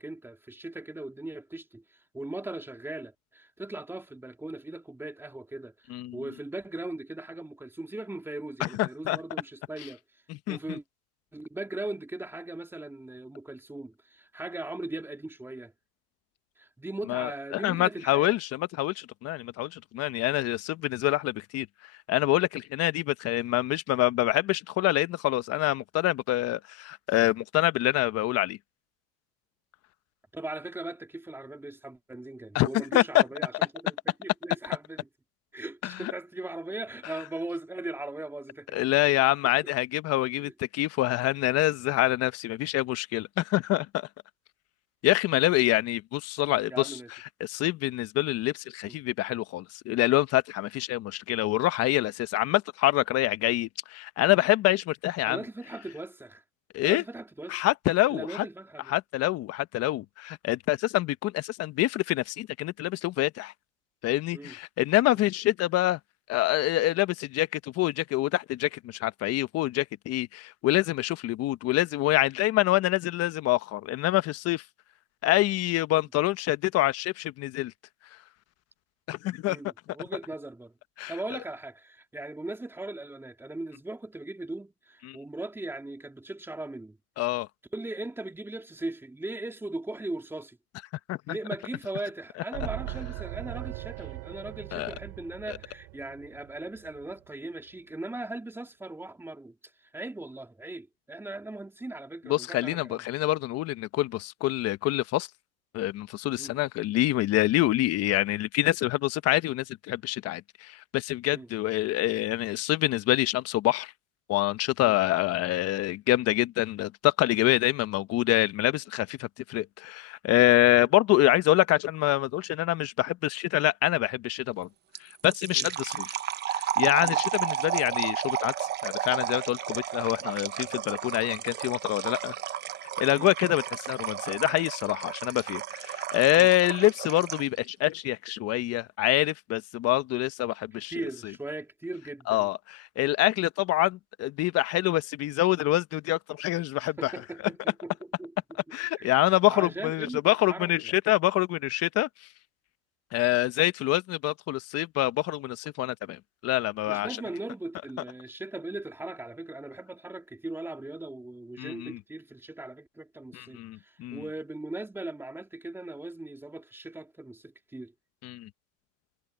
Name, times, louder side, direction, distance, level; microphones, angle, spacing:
voice 1, 0.0-1.8 2.1-10.0 10.5-10.8 11.3-15.7 16.6-18.4 30.3-35.1 35.5-38.8 40.4-40.5 46.7-47.1 48.8-49.0 55.2-56.4 56.8-57.7 58.1-59.0 64.3-64.5 65.2-65.3 79.5-80.7 81.1-87.0 87.7-90.6 91.3-99.5 99.9-103.0 106.4-106.5 111.3-111.5 114.8-115.0 125.5-125.7 127.0-127.2 133.2-133.3 136.4-136.5 140.9-142.5 146.8-148.6 149.0-150.9 156.9-167.9, right 2 dB, 5° right, 3.2 m, -39 dB
voice 2, 8.6-9.2 10.3-10.8 17.1-21.7 22.1-28.6 32.5-33.2 35.8-36.1 38.7-44.1 45.0-47.0 47.4-55.4 56.7-57.0 57.5-58.5 58.9-63.5 64.0-66.0 66.3-74.6 75.2-77.7 79.1-79.6 81.0-81.1 85.0-85.2 87.2-87.5 91.1-91.3 94.7-94.9 95.5-95.6 102.3-105.3 105.7-113.9 114.3-124.7 125.0-126.2 126.5-132.4 133.0-140.9 142.3-147.1 148.7-152.1 153.1-157.1 161.6-162.0 163.3-164.2 168.2-168.5, left 16 dB, 35° left, 1.3 m, -26 dB
sound 1, 92.5-97.3, right 34 dB, 55° right, 3.8 m, -40 dB
filling cup of water - liquid - pouring, 125.0-137.6, right 11 dB, 25° right, 0.9 m, -32 dB
supercardioid pair, 130°, 42 cm